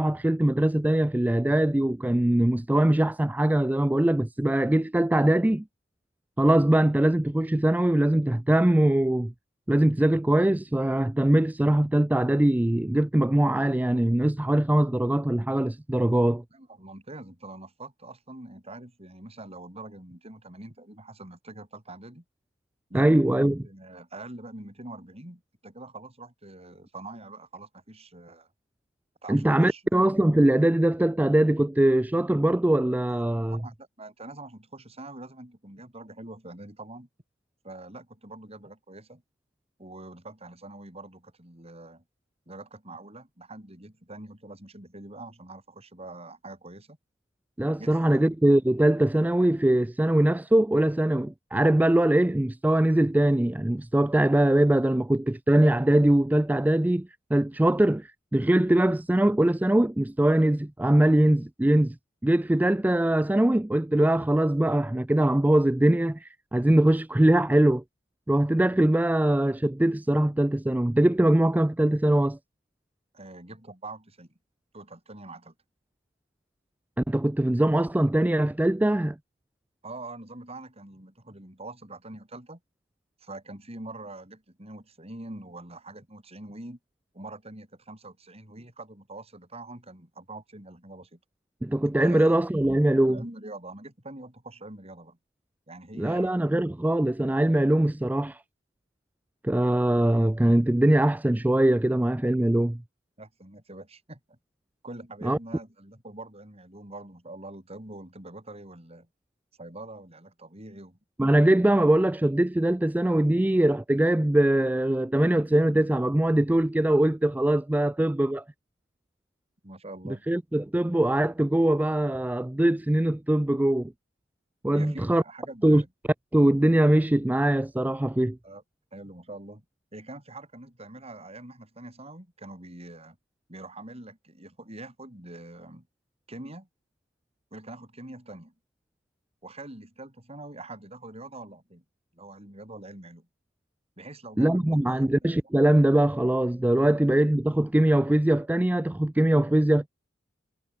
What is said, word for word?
دخلت مدرسة تانية في الإعدادي، وكان مستواي مش أحسن حاجة زي ما بقول لك. بس بقى جيت في تالتة إعدادي، خلاص بقى أنت لازم تخش ثانوي ولازم تهتم ولازم تذاكر كويس. فاهتميت الصراحة في تالتة إعدادي، جبت مجموع عالي يعني، نقصت حوالي خمس درجات ولا حاجة ولا ست درجات. ممتاز. انت لو نفضت اصلا، انت عارف يعني مثلا لو الدرجه من مئتين وثمانين تقريبا حسب ما افتكر في ثالثه اعدادي، لو أيوه جبت أيوه. آه، اقل بقى من مئتين واربعين انت كده خلاص رحت آه، صنايع بقى، خلاص ما فيش ما تعرفش أنت عملت تخش. إيه أصلا في الإعدادي ده؟ في تالتة إعدادي كنت شاطر برضو ولا؟ طبعا لا، ما انت لازم عشان تخش ثانوي لازم انت تكون جايب درجه حلوه في اعدادي طبعا. فلا كنت برضو جايب درجات كويسه، ودخلت على ثانوي برضو كانت ال- الدرجات كانت معقوله، لحد جيت في تاني قلت لازم اشد حيلي بقى عشان اعرف اخش بقى حاجه كويسه. لا جيت الصراحة أنا في جيت في تالتة ثانوي، في الثانوي نفسه أولى ثانوي، عارف بقى اللي هو الإيه، المستوى نزل تاني يعني. المستوى بتاعي بقى إيه، بدل ما كنت في تاني إعدادي وتالتة إعدادي تالت شاطر، دخلت بقى في الثانوي أولى ثانوي مستواي نزل، عمال ينزل ينزل. جيت في تالتة ثانوي قلت بقى خلاص بقى إحنا كده هنبوظ الدنيا، عايزين نخش كلية حلوة. رحت داخل بقى شديت الصراحة في تالتة ثانوي. أنت جبت مجموع كام في تالتة ثانوي أصلا؟ آه، جبت اربعه وتسعين توتال تانية مع تالتة. أنت كنت في نظام أصلا تانية في تالتة؟ اه اه النظام بتاعنا كان بتاخد المتوسط بتاع تانية وتالتة، فكان في مرة جبت اتنين وتسعين ولا حاجة اتنين وتسعين وي، ومرة تانية كانت خمسه وتسعين وي، خدوا المتوسط بتاعهم كان اربعه وتسعين ولا حاجة بسيطة. أنت كنت علم رياضة أصلا ولا علم علوم؟ وعلم رياضة أنا جيت في تانية قلت أخش علم رياضة بقى، يعني لا هي لا انا غيرك خالص، انا علمي علوم الصراحه، فكانت الدنيا احسن شويه كده معايا في علمي علوم. أحسن ناس يا باشا. كل اه حبايبنا اللي دخلوا برضه علم علوم برضه ما شاء الله، الطب والطب البيطري والصيدلة والعلاج طبيعي و... ما انا جيت بقى، ما بقول لك شديت في ثالثه ثانوي دي، رحت جايب آه، تمانية وتسعين و9 مجموعه دي طول كده، وقلت خلاص بقى طب بقى. ما شاء الله. دخلت الطب وقعدت جوه بقى، قضيت سنين الطب جوه هي في واتخرجت حاجة ب... واشتغلت والدنيا مشيت معايا الصراحه فيه. آه، حلو ما شاء الله. هي كان في حركة الناس بتعملها أيام ما إحنا في تانية ثانوي، كانوا بي... بيروح عامل لك ياخد, ياخد آه، كيمياء، يقول لك هناخد كيمياء في تانية، واخلي في ثالثه ثانوي احدد اخد رياضه ولا عقيده، اللي هو علم رياضه ولا علم علوم، بحيث لو لا جاب احنا ما مجموع. عندناش الكلام ده بقى، خلاص دلوقتي بقيت بتاخد كيمياء وفيزياء في تانية، تاخد كيمياء وفيزياء.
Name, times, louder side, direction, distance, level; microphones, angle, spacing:
voice 1, 0.0-5.6 6.4-9.3 9.7-16.4 22.9-23.6 29.3-33.6 47.6-62.0 62.2-67.8 68.3-72.4 77.0-79.2 91.6-93.2 95.9-98.4 99.4-102.8 105.2-105.4 111.2-118.4 120.3-123.9 124.6-125.2 125.6-125.8 126.3-128.4 144.4-149.9, right 1 dB, 10° right, 0.4 m, -22 dB
voice 2, 16.5-22.2 22.9-28.5 29.2-29.8 33.1-33.2 33.5-37.1 37.6-39.2 39.8-42.0 42.5-47.0 47.8-48.2 73.1-74.3 74.7-75.5 79.8-82.6 83.2-86.8 87.1-91.2 92.0-92.4 93.1-95.2 95.7-96.3 103.2-104.4 104.8-109.1 109.6-111.0 111.6-111.7 119.6-120.3 124.7-125.9 128.4-128.6 128.9-129.6 129.9-133.2 133.5-135.9 136.3-136.7 137.5-138.5 139.4-141.8 142.1-143.3 144.0-145.4, right 2 dB, 35° right, 6.6 m, -44 dB
head